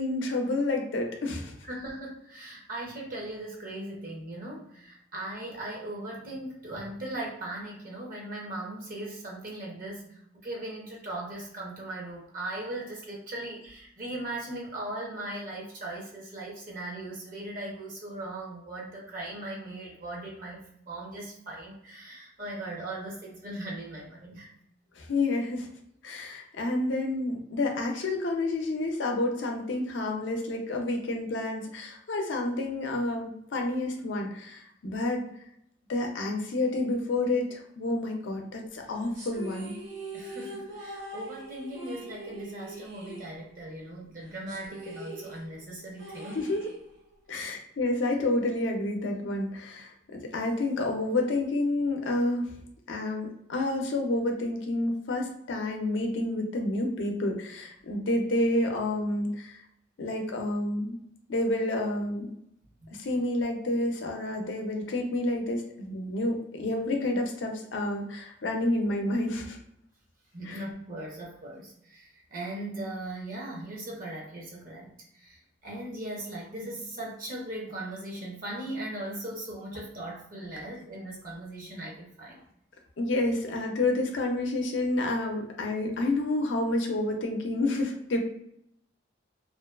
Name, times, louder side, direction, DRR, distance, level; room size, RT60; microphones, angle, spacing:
voice 1, 0.0-1.5 25.0-25.7 26.0-35.2 35.9-39.8 46.3-46.7 47.3-52.5 52.9-59.6 60.0-61.0 61.3-62.3 62.9-69.6 70.4-70.7 80.6-80.7 83.0-88.2, left 2 dB, 90° left, 2 dB, 0.5 m, -29 dB
voice 2, 1.6-24.5 40.1-46.5 62.8-62.9 70.3-82.4, right 1 dB, 50° right, -2 dB, 0.6 m, -39 dB
sound 1, 39.1-43.8 44.1-44.2 44.5-47.1, right 1 dB, 75° right, 1.0 m, -43 dB
2.4 x 2.2 x 2.3 m, 0.74 s
head